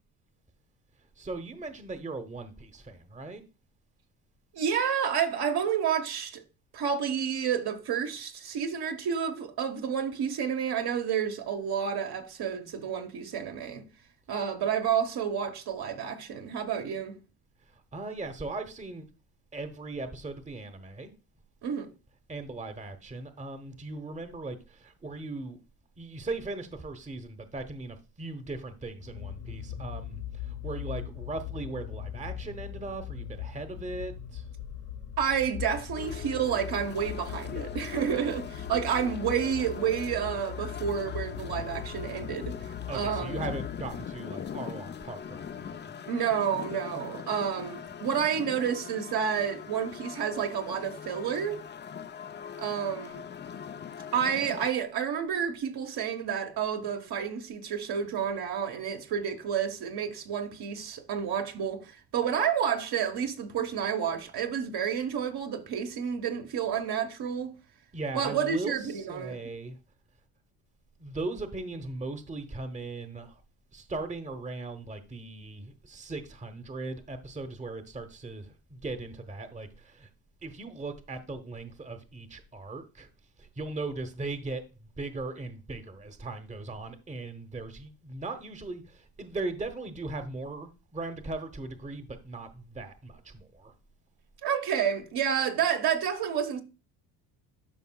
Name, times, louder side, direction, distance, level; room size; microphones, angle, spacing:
voice 1, 1.2-3.4 17.7-19.0 19.5-21.1 22.3-25.6 26.0-34.5 42.9-46.0 67.9-69.8 71.0-73.4 73.7-80.1 80.4-83.1 83.4-93.7, right 3 dB, 15° right, 1.0 m, -38 dB
voice 2, 4.5-6.4 6.7-13.9 14.3-17.2 21.6-21.9 35.2-43.4 46.1-51.6 52.6-53.2 54.1-67.5 68.1-69.4 94.4-96.6, right 8 dB, 50° right, 1.3 m, -30 dB
sound 1, 29.0-44.3, left 9 dB, 80° left, 1.5 m, -40 dB
sound 2, 35.9-54.7, left 8 dB, 25° left, 0.5 m, -41 dB
12.0 x 5.3 x 2.3 m
hypercardioid pair, 65°, 48 cm